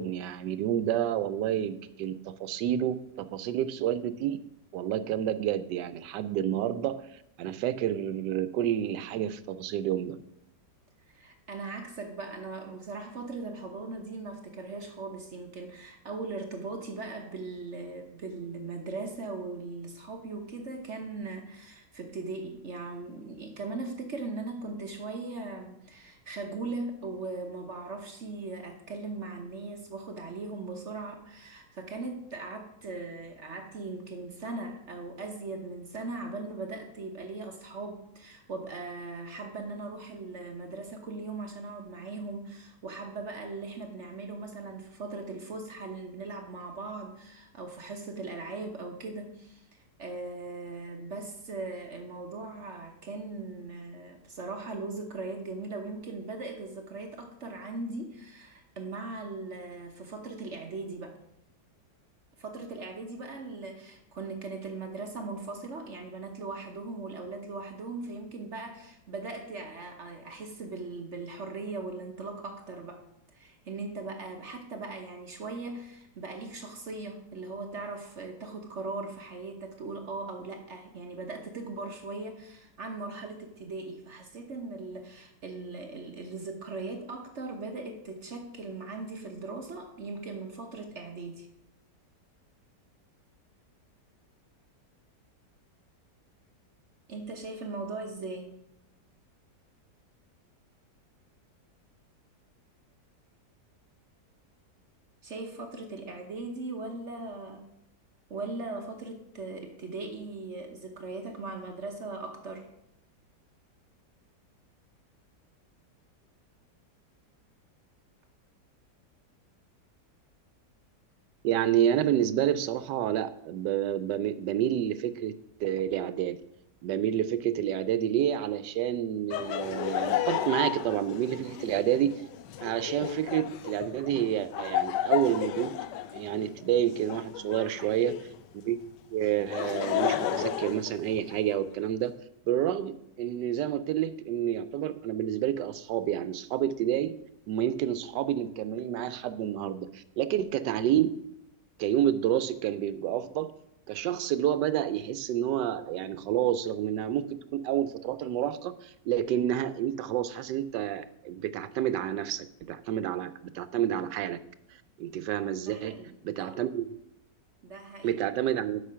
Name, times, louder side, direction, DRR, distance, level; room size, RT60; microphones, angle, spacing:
voice 1, 0.0-4.4 4.7-7.1 7.4-10.2 121.4-125.3 125.6-126.4 126.8-132.1 132.6-135.7 136.1-138.2 138.6-138.8 139.1-142.1 142.5-147.2 147.5-151.2 151.8-153.5 153.9-164.4 165.0-166.0 166.2-167.0 168.0-168.8, right 11 dB, 80° right, 13 dB, 1.2 m, -29 dB
voice 2, 11.1-61.2 62.4-73.1 73.3-91.5 97.1-98.6 105.2-107.7 108.3-112.7 137.4-138.0 165.7-166.6 167.6-168.1, right 3 dB, 50° right, 4 dB, 1.0 m, -39 dB
Laughter, 129.3-138.4 139.2-141.6, left 11 dB, 80° left, 1.2 m, -33 dB
8.1 x 5.6 x 5.6 m, 0.77 s
omnidirectional pair, 1.9 m